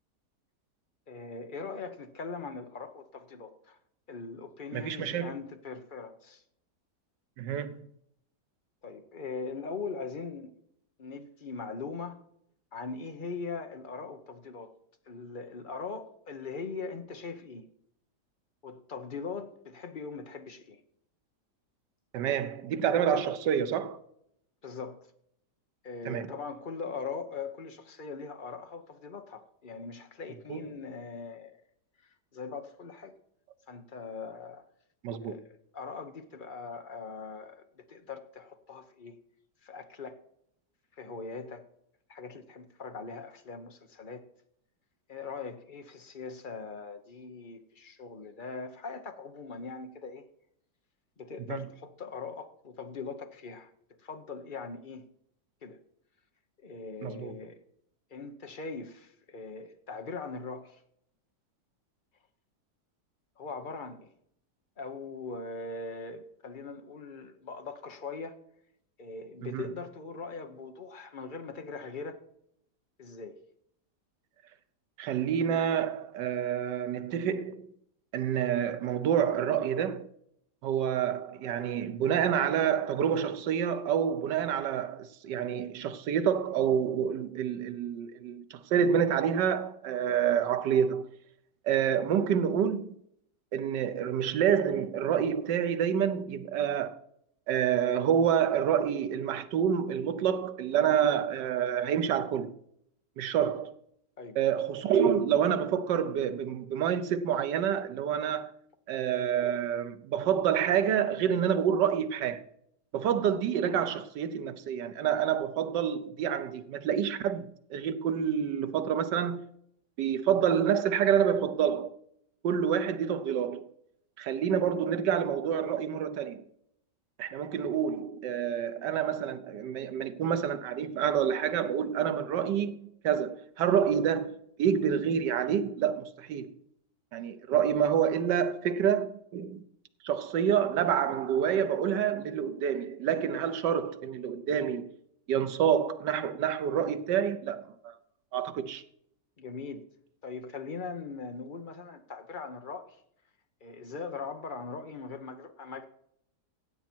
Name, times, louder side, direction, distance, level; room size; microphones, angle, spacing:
voice 1, 1.1-3.8 4.1-6.4 8.8-10.5 11.0-12.2 12.7-14.8 15.1-17.6 18.6-20.8 24.6-25.1 25.8-31.6 32.0-33.1 33.7-34.7 35.2-39.2 39.6-40.2 40.9-41.7 42.1-44.2 45.1-50.3 51.2-53.7 54.0-55.1 55.6-55.8 56.6-57.6 58.1-60.8 63.4-64.1 64.8-68.4 69.0-72.2 73.0-73.4 104.2-104.4 149.4-149.8 150.2-153.0 153.6-155.9, left 4 dB, 35° left, 0.9 m, -41 dB
voice 2, 4.7-5.3 7.4-7.9 22.1-24.0 26.0-26.2 30.5-30.7 35.0-35.3 51.5-51.6 57.0-57.3 69.4-69.6 75.0-77.7 78.1-80.1 80.6-91.1 91.7-92.9 93.5-97.0 97.5-102.5 103.2-103.7 104.4-108.5 108.9-112.4 112.9-119.5 120.0-121.9 122.4-123.6 124.2-126.4 127.2-132.8 133.0-136.5 137.1-139.6 140.0-145.0 145.3-148.0 148.3-148.8, right 8 dB, 90° right, 1.5 m, -28 dB
15.5 x 8.3 x 4.5 m
omnidirectional pair, 1.8 m